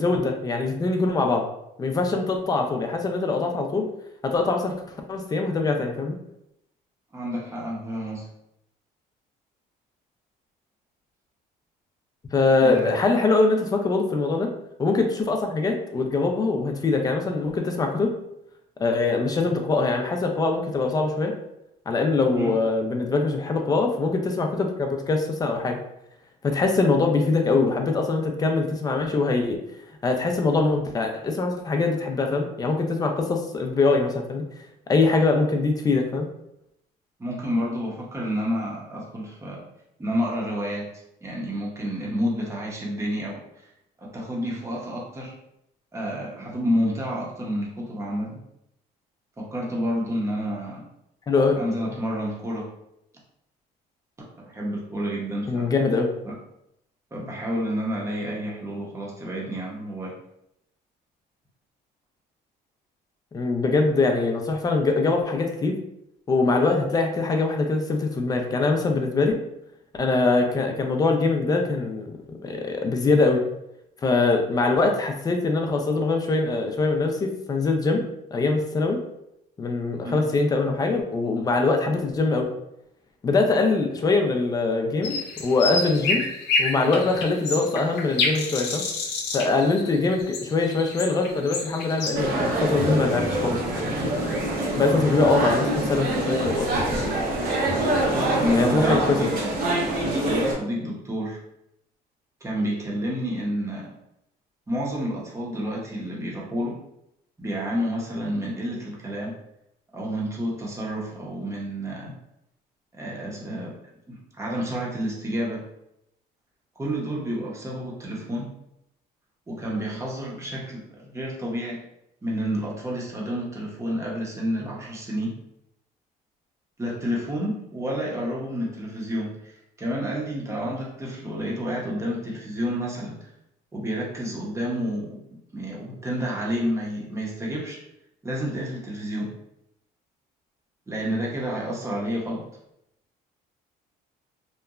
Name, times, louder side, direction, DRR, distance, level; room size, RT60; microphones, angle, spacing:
voice 1, 0.0-1.4 1.8-3.9 4.2-4.7 5.1-6.2 12.3-14.5 14.8-18.1 18.8-21.3 21.9-25.8 26.4-29.6 30.0-34.4 34.9-36.3 51.3-51.5 55.5-56.1 63.3-65.8 66.3-69.4 70.0-72.2 72.4-73.4 74.0-78.0 78.3-79.0 79.6-82.5 83.2-86.3 86.6-88.9 89.3-94.2 94.8-97.0 98.5-99.3, left 3 dB, 20° left, 3 dB, 0.4 m, -23 dB
voice 2, 7.1-8.3 12.6-13.0 22.3-22.5 37.2-39.6 40.0-40.9 41.2-43.6 44.0-45.3 45.9-48.4 49.4-50.8 51.6-52.7 54.4-55.7 56.2-56.3 57.1-60.1 80.0-80.2 98.1-99.3 100.2-101.4 102.4-103.9 104.7-106.8 107.4-109.4 109.9-112.2 113.0-113.7 114.1-115.6 116.8-118.5 119.5-121.8 122.2-125.4 126.8-133.3 133.7-137.8 138.2-139.3 140.9-142.4, equal, 15° right, -3 dB, 0.7 m, -29 dB
sound 1, 85.0-92.1, left 3 dB, 85° left, 0.5 m, -28 dB
sound 2, 92.1-100.5, right 1 dB, 55° right, 0.8 m, -25 dB
2.8 x 2.1 x 2.3 m, 0.81 s
cardioid pair, 110°, 17 cm